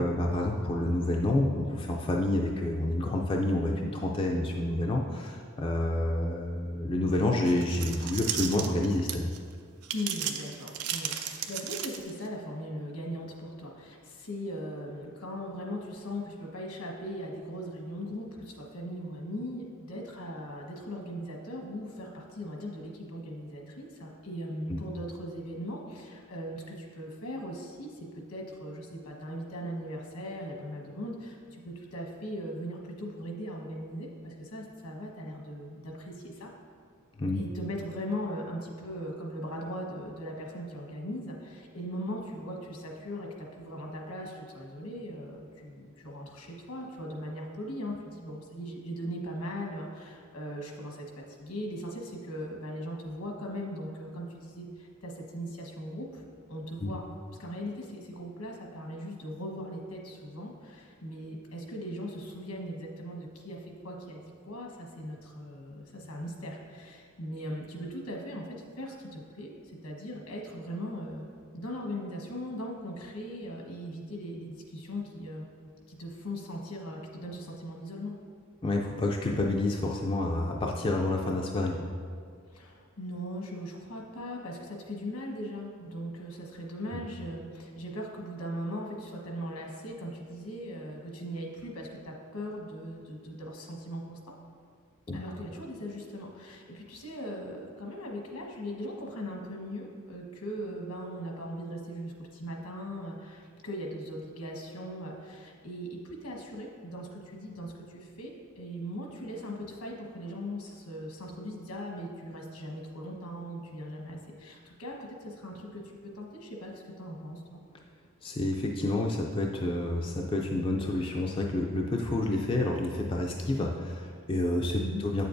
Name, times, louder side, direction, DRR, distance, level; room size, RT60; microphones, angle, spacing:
voice 1, 0.0-9.3 37.2-37.4 56.8-56.9 78.6-81.9 95.1-95.2 118.2-125.3, left 1 dB, 25° left, 0 dB, 0.3 m, -29 dB
sound 1, 7.5-9.4 9.8-12.3, right 9 dB, 90° right, 0.5 m, -34 dB
voice 2, 9.9-36.5 37.3-57.0 57.4-68.5 68.8-75.4 75.9-78.1 82.5-94.2 95.1-115.8 116.1-117.6 124.8-125.0, equal, 80° left, -1 dB, 1.2 m, -39 dB
8.5 x 6.7 x 2.6 m, 2.1 s
head